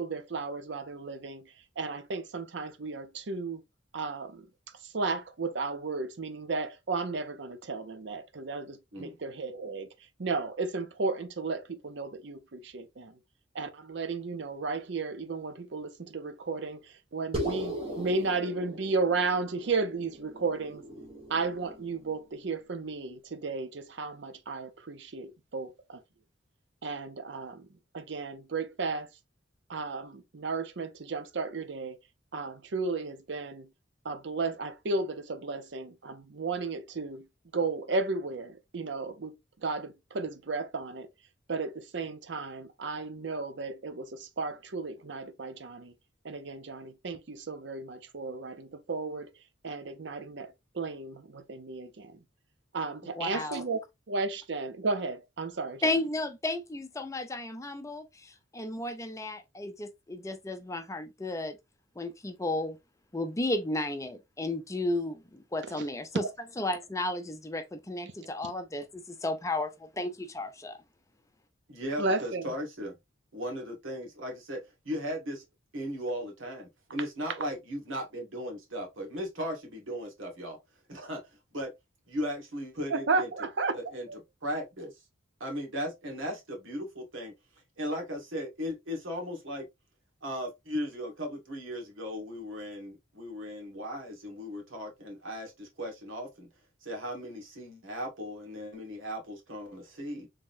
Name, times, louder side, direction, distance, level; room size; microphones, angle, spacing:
voice 1, 0.0-1.4 1.8-3.6 3.9-4.4 4.9-9.9 10.2-13.1 13.5-16.8 17.1-20.8 21.3-26.0 26.8-27.6 27.9-29.1 29.7-32.0 32.3-33.7 34.0-37.2 37.5-39.3 39.6-41.1 41.5-45.9 46.2-49.3 49.6-52.1 52.7-53.8 54.1-55.9 65.7-65.8 66.2-66.3 72.0-72.4 82.9-83.7 84.1-84.2, right 3 dB, 60° right, 0.7 m, -34 dB
sound 1, 17.3-22.1, equal, 30° right, 1.4 m, -38 dB
voice 2, 53.0-53.6 55.8-61.6 62.0-62.8 63.1-66.2 66.6-70.8, left 2 dB, 15° left, 0.5 m, -33 dB
voice 3, 71.7-73.0 73.3-74.6 74.9-75.4 75.7-80.6 80.9-81.7 82.1-83.3 83.7-84.1 84.4-85.0 85.4-87.3 87.8-89.7 90.2-96.5 96.8-100.3, equal, 90° right, 1.7 m, -37 dB
3.7 x 3.6 x 2.6 m
head